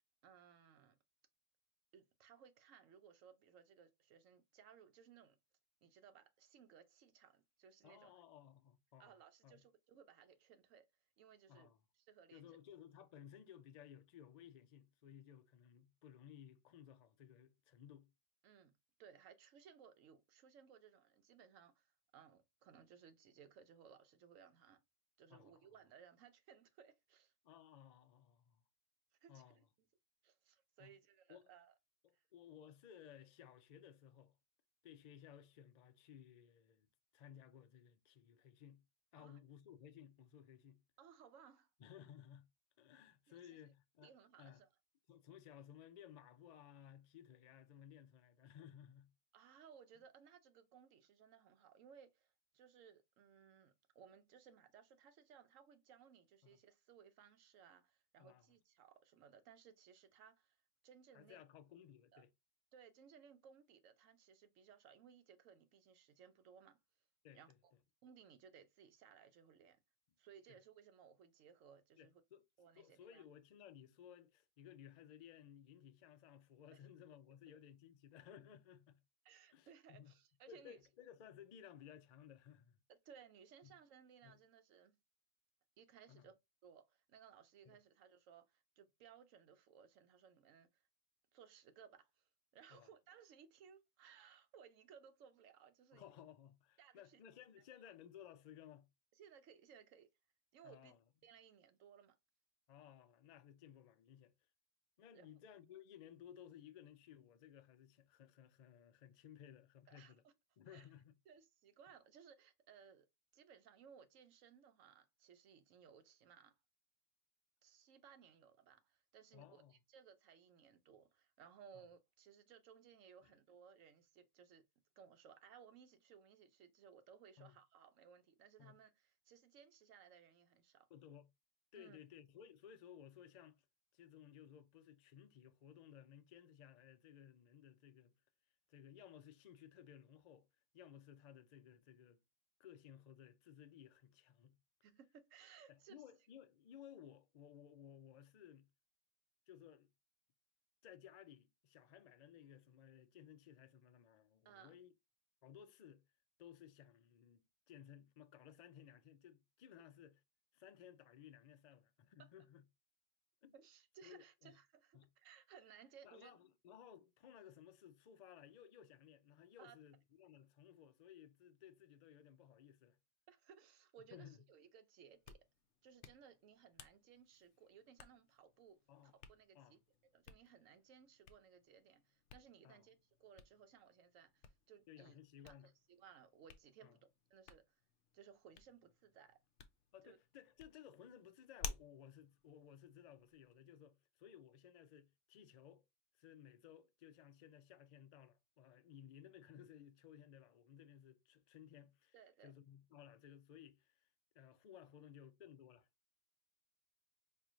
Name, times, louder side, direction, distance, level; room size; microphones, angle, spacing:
voice 1, 0.2-1.0 1.9-5.4 5.8-8.1 9.0-10.9 11.2-12.6 18.4-24.8 25.2-27.3 29.2-29.6 30.2-31.7 32.1-32.2 39.2-39.4 41.0-41.7 44.0-44.7 49.3-60.6 60.8-61.4 62.1-62.2 62.7-66.8 67.3-67.7 68.0-69.8 70.2-72.2 72.6-73.2 76.7-76.8 79.2-80.8 82.9-85.0 85.8-86.3 86.6-90.8 91.3-92.2 92.5-96.1 96.8-97.2 99.2-100.1 100.5-100.9 101.2-102.2 105.1-105.3 109.9-110.1 110.7-110.9 111.3-113.1 113.3-116.6 117.6-124.7 125.0-130.9 131.8-132.0 144.8-146.0 154.4-154.8 162.2-162.3 163.5-166.3 169.6-169.8 173.3-175.4 175.8-179.8 180.1-185.1 185.4-187.0 187.3-187.7 188.1-189.4 190.0-190.2 202.1-202.5, right 7 dB, 85° right, 1.0 m, -62 dB
voice 2, 7.8-9.2 9.4-9.6 11.5-11.8 12.3-18.1 25.3-25.6 27.4-28.6 29.3-29.6 30.8-30.9 31.3-31.5 32.0-34.3 34.8-36.9 37.1-38.8 39.1-40.8 41.8-42.5 42.8-44.6 45.1-49.1 56.4-56.6 58.2-58.4 61.1-62.3 67.2-67.6 70.5-70.6 72.0-72.5 72.8-79.0 79.5-80.1 80.5-82.8 83.6-83.7 84.2-84.4 86.1-86.3 87.7-87.8 92.7-92.9 95.9-98.9 100.6-101.0 102.7-104.3 105.0-110.2 110.6-111.1 119.3-119.7 121.7-121.9 123.2-123.3 127.4-127.5 128.6-128.7 130.9-131.3 131.7-133.6 133.9-138.1 138.7-140.5 140.7-142.2 142.6-144.6 145.7-148.7 149.5-149.9 150.8-154.9 155.4-156.0 156.4-160.2 160.5-162.6 163.4-163.5 164.0-164.6 164.9-165.1 166.0-173.0 174.1-174.4 178.9-179.2 179.5-179.8 182.6-182.9 184.9-185.7 186.8-187.0 189.9-195.8 196.1-202.1 202.4-204.1 204.3-205.9, left 9 dB, 85° left, 0.3 m, -59 dB
Hands, 175.0-193.5, left 6 dB, 70° left, 0.8 m, -57 dB
4.4 x 2.7 x 2.4 m
omnidirectional pair, 1.3 m